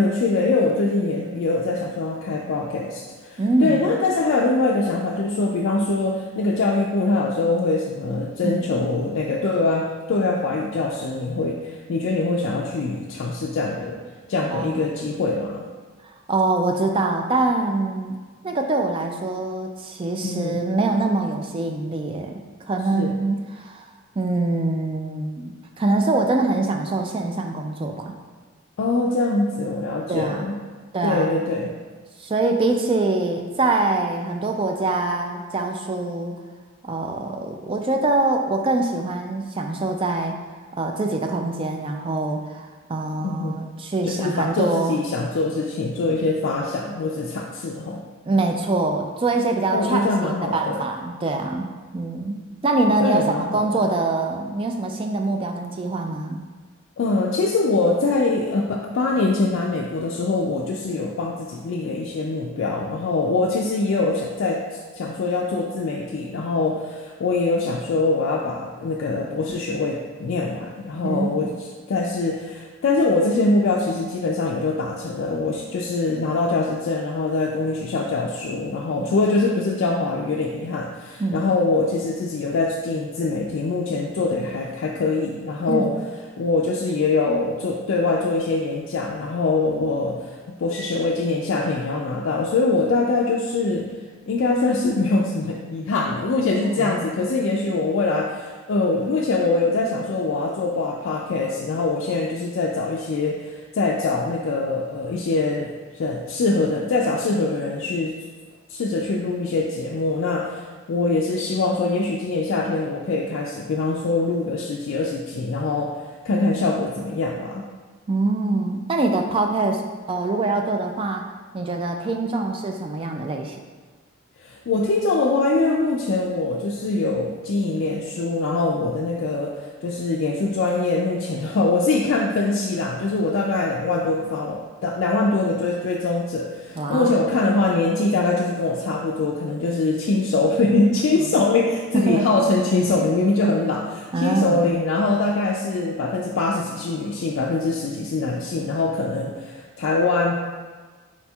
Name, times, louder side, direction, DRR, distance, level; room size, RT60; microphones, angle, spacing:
voice 1, 0.0-14.0 14.3-15.6 20.2-20.6 22.9-23.2 28.8-30.6 31.0-31.7 43.2-43.6 44.0-48.0 49.7-50.8 53.0-53.6 57.0-71.5 71.9-85.9 86.4-93.9 94.3-105.7 105.9-108.1 108.7-116.0 116.2-117.6 124.4-150.4, left 3 dB, 65° left, -2 dB, 0.3 m, -23 dB
voice 2, 3.4-3.8 8.4-8.6 14.5-14.8 16.3-18.2 18.4-23.9 24.2-28.2 30.1-30.5 30.9-31.3 32.2-36.4 36.8-40.3 40.8-45.0 48.2-56.4 71.0-71.4 79.0-79.2 81.2-81.4 85.7-85.9 96.6-96.9 118.1-121.3 121.5-123.6 136.8-137.2 141.9-142.3 144.1-144.6, right 2 dB, 25° right, 3 dB, 0.3 m, -24 dB
4.2 x 4.2 x 2.3 m, 1.4 s
head